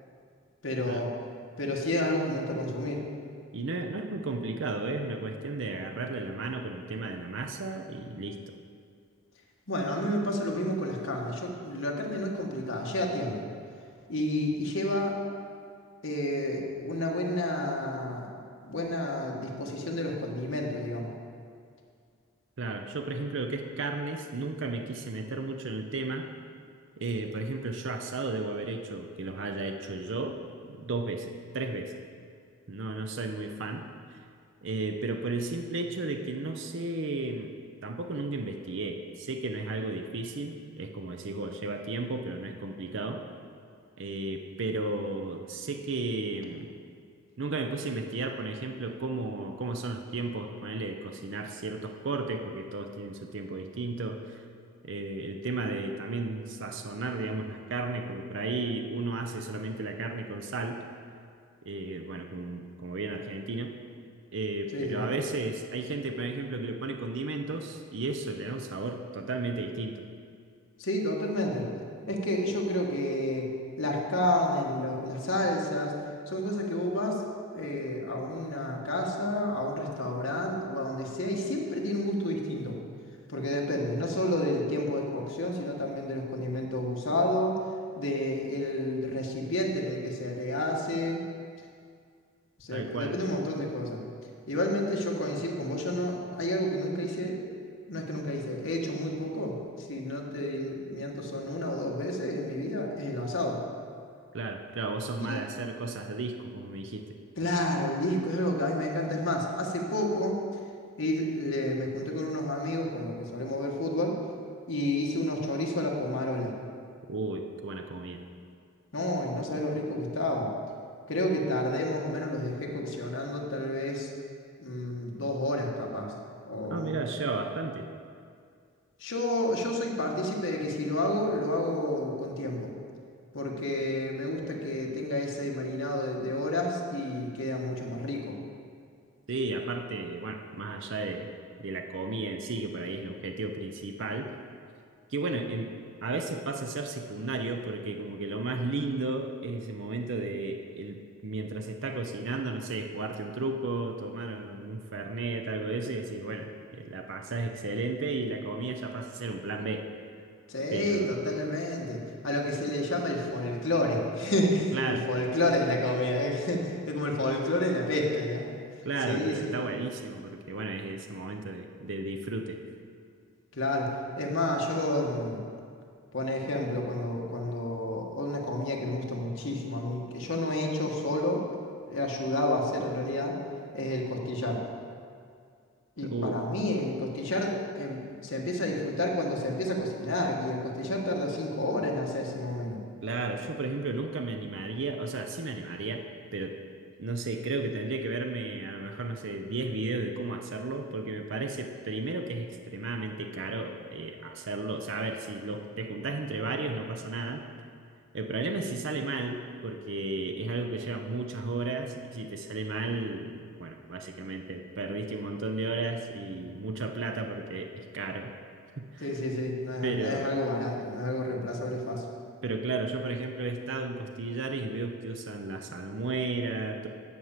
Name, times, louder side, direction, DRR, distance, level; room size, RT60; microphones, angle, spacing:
voice 1, 0.6-1.1 1.6-3.0 9.7-13.5 14.1-15.1 16.0-18.3 18.6-21.1 64.7-65.1 70.8-71.7 72.1-73.5 73.8-75.9 76.3-77.3 77.5-82.8 83.3-87.6 88.0-91.2 92.6-94.0 94.5-97.4 97.9-103.6 105.3-105.4 107.4-110.4 111.0-114.2 114.7-116.5 118.9-120.5 121.1-124.1 124.6-126.1 126.4-126.9 129.0-132.7 133.3-138.4 160.5-168.6 169.1-169.4 173.5-175.4 176.1-181.4 181.8-183.3 183.7-184.6 186.0-192.8 219.0-222.0, left 1 dB, 70° left, 0 dB, 1.4 m, -30 dB
voice 2, 3.5-8.5 22.6-26.3 27.0-30.4 30.7-31.9 32.7-33.9 34.1-34.2 34.6-37.5 37.8-43.2 44.0-46.7 47.4-54.4 54.8-60.8 61.6-63.7 64.3-70.0 92.7-93.2 104.3-107.2 117.1-118.2 126.7-127.9 139.3-141.3 141.6-144.4 145.1-145.7 146.0-159.9 160.7-161.3 164.7-165.1 168.8-172.6 186.0-186.4 193.0-196.0 196.3-196.6 197.0-207.4 208.1-218.3 218.8-219.1 219.8-220.3 222.4-226.9, right 3 dB, 65° right, 5 dB, 0.6 m, -34 dB
9.5 x 5.4 x 7.3 m, 2.2 s
head